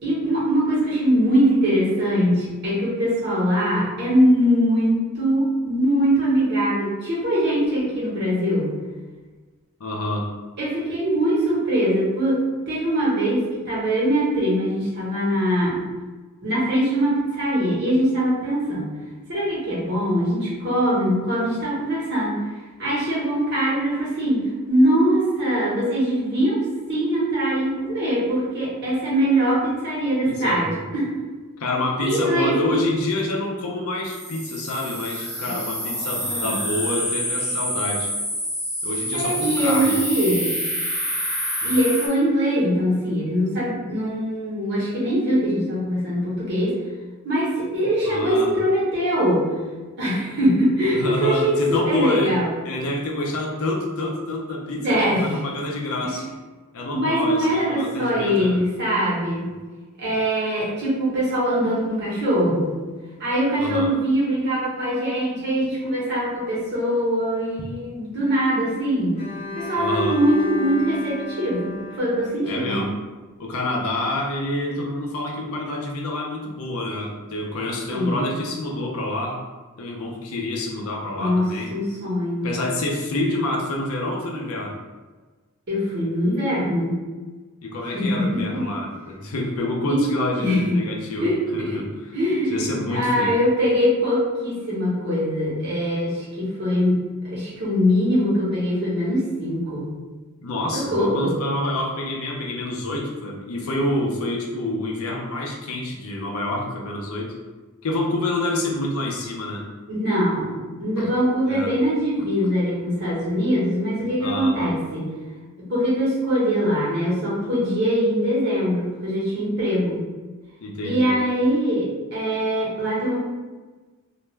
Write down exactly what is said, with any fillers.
E uma uma coisa que eu achei muito interessante é que o pessoal lá é muito, muito amigável, tipo a gente aqui no Brasil. Eu fiquei muito surpresa, por teve uma vez que estava eu e minha prima, a gente estava na na frente de uma pizzaria e a gente estava pensando: "Será que aqui é bom? A gente come, não come?" A gente estava conversando. Aí chegou um cara e virou e falou assim: "Nossa, vocês deviam sim entrar aí e comer, porque essa é a melhor pizzaria da Pois é. cidade." Cara, uma E pizza boa. Eu hoje em foi dia já não como mais pizza, sabe, mas, cara, uma pizza da boa eu tenho até saudade. Hoje em dia eu só É, como e carne. ele e ele falou inglês, então assim, ele não sabe não acho que nem viu que a gente estava conversando em português, mas ele chegou e se Aham. intrometeu. Eu achei Você super topou, né. legal. Ele deve ter gostado tanto, tanto, tanto da pizza que ele foi Deve. propaganda de graça. É Mas normal não essa, o era só atendimento é ele, sabe. Eh, tipo o pessoal andando com cachorro, aí o Aham. cachorro vinha, brincava com a gente, aí a gente conversava com a pessoa e do nada, assim, o pessoal é Aham. muito, muito receptivo. Foi o que eu É senti, né. mesmo. O Canadá, ele todo mundo fala que a qualidade de vida lá é muito boa, né. Eu conheço tenho um brother Sim. que se mudou pra lá, tenho um irmão que queria se mudar pra lá Nossa, também. um sonho. Apesar de ser frio demais. Tu foi no verão ou foi no inverno? Eu fui no inverno. E como é que era o inverno lá? Pegou quantos E graus de negativo? Devia ser muito Ah, frio. eu peguei pouquíssima coisa, eh, acho que foi acho que o mínimo que eu peguei foi menos cinco. Foi Nossa, quando pouco. fui pra Nova Iorque eu peguei menos, peguei menos oito, foi e foi o foi tipo o inverno mais quente de Nova Iorque, foi menos oito. Porque Vancouver não deve ser muito lá em cima, né. Não, d Vancouver é É. bem na divisa ali com os Estados Unidos, mas o que que Aham. acontece, por que que eu escolhi lá, né, eu só podia ir em dezembro, porque eu já tinha emprego. E Entendi. aí, eh, lá tem uma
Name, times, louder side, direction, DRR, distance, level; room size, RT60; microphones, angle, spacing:
voice 1, 0.0-8.8 10.6-12.4 12.7-15.8 16.4-18.9 19.3-22.4 22.8-26.6 26.9-31.1 32.0-32.8 36.2-36.5 39.1-40.5 41.6-46.7 47.2-49.5 50.0-52.5 54.7-55.4 56.0-56.2 56.9-59.5 60.0-62.7 63.2-69.2 69.5-72.8 77.9-78.3 81.1-82.5 85.7-87.0 87.9-88.6 89.9-90.0 90.4-90.8 91.2-91.8 92.1-99.9 100.7-101.4 109.9-110.5 110.8-115.1 115.7-120.0 120.8-123.1, equal, 55° right, -7 dB, 1.1 m, -22 dB
voice 2, 9.8-10.3 30.3-30.6 31.6-38.1 38.8-40.0 48.0-48.5 50.9-52.3 52.6-56.3 56.7-58.6 63.6-64.0 69.7-70.2 72.5-72.9 73.4-79.4 79.8-81.7 82.4-84.8 87.6-92.2 92.5-93.4 100.4-107.3 107.8-109.7 111.0-111.1 111.4-111.7 112.2-112.3 114.2-114.7 120.6-121.2, left 1 dB, 90° left, -1 dB, 0.5 m, -27 dB
sound 1, 34.0-42.1, equal, 10° right, 0.8 m, -27 dB
Bowed string instrument, 69.2-73.2, left 3 dB, 30° left, 0.8 m, -34 dB
2.5 x 2.2 x 3.1 m, 1.3 s
head